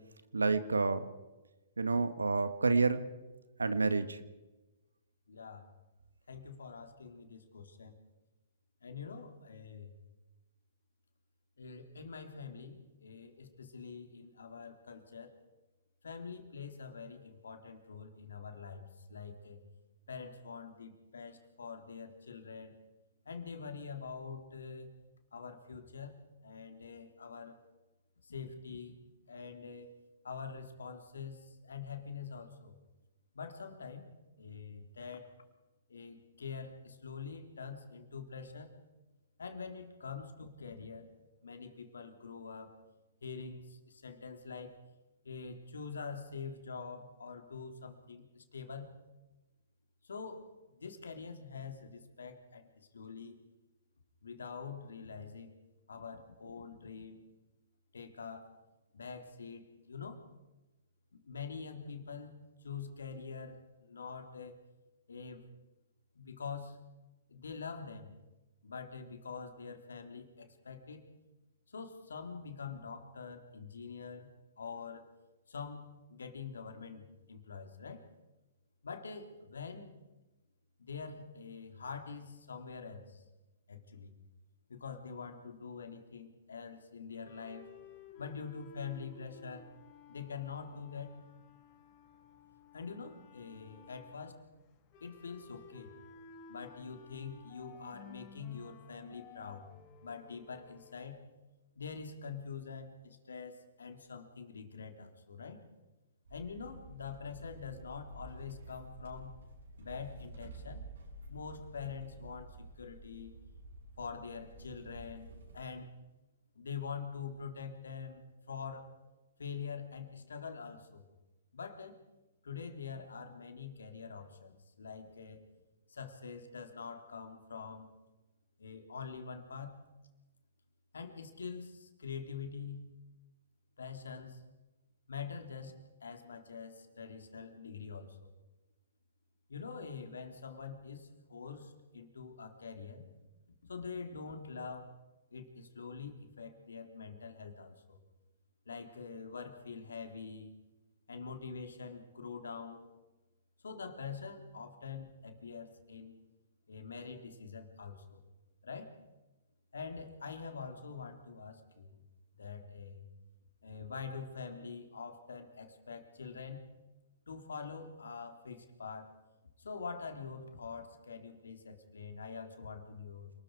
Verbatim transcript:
like uh, you know uh, career and marriage. Yeah, thank you for asking me this question. And you know, uh, uh, in my family, uh, especially in our culture, family plays a very important role in our lives. Like uh, parents want the best for their children, and they worry about uh, our future and uh, our safety and uh, our responses and happiness also. But sometimes uh, that uh, care slowly turns into pressure, and when it comes to career, many people grow up hearing s- sentence like eh, choose a safe job or do something stable. So this career has respect, and slowly, without realizing, our own dream take a back seat. You know, many young people choose career not uh, uh, because they love them, but uh, because their family expect it. So some become doctor, engineer, or some getting government employees, right? But uh, when their uh, heart is somewhere else, actually, because they want to do anything else in their life, but due to family pressure they cannot do that. And you know, eh, at first it feels okay, but you think you are making your family proud. But deeper inside, there is confusion, stress, and something regret also, right? And you know, the pressure does not always come from bad intention. Most parents want security for their children, and they want to protect them for failure and struggle also. But uh, today there are many career options, like uh, success does not come from uh, only one path, and skills, creativity, passions matter just as much as traditional degree also. You know, eh, when someone is forced into a career, so they don't love it, slowly affect their mental health also. Like uh, work feel heavy and motivation grow down. So the pressure often appears in a married decision also, right? And I have also want to ask you that uh, uh, why do family often expect children to follow a fixed path? So what are your thoughts? Can you please explain? I also want to know.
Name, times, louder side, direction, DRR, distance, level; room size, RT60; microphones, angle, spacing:
voice 1, 0.3-1.1 1.8-3.0 3.6-4.2, right 3 dB, 90° right, 12 dB, 1.4 m, -29 dB
voice 2, 5.3-5.7 6.3-7.9 8.8-10.0 11.6-15.3 16.0-19.6 20.1-22.7 23.2-24.9 25.3-26.1 26.4-27.6 28.2-29.0 29.3-29.9 30.2-32.8 33.3-34.1 34.4-35.3 35.9-38.8 39.4-41.1 41.4-42.8 43.2-44.7 45.2-48.9 50.0-50.5 50.7-53.4 54.2-55.5 55.9-57.2 57.9-58.5 58.9-60.2 61.1-62.4 62.6-64.5 65.1-65.5 66.1-66.8 67.3-68.2 68.6-71.0 71.7-75.1 75.5-78.0 78.8-79.9 80.8-83.2 83.7-84.1 84.7-87.7 88.2-89.7 90.1-91.1 92.7-94.4 95.0-95.9 96.5-99.7 100.0-101.2 101.7-105.6 106.3-109.3 109.8-110.9 111.3-113.3 114.0-115.9 116.5-118.9 119.4-121.0 121.5-122.0 122.4-125.5 125.9-127.9 128.6-129.8 130.9-132.9 133.8-134.4 135.1-138.3 139.5-143.0 143.7-145.0 145.3-148.0 148.6-150.5 151.1-152.9 153.6-156.1 156.7-158.2 158.6-158.9 159.7-162.0 162.4-163.1 163.6-166.6 167.3-169.1 169.6-173.3, left 5 dB, 80° left, 5 dB, 3.4 m, -45 dB
sound 1, 87.3-100.9, left 6 dB, 35° left, 5.7 m, -56 dB
sound 2, 106.3-115.6, right 1 dB, 70° right, 7.0 m, -51 dB
28.5 x 20.5 x 4.8 m, 1.1 s
hypercardioid pair, 125°, 0 cm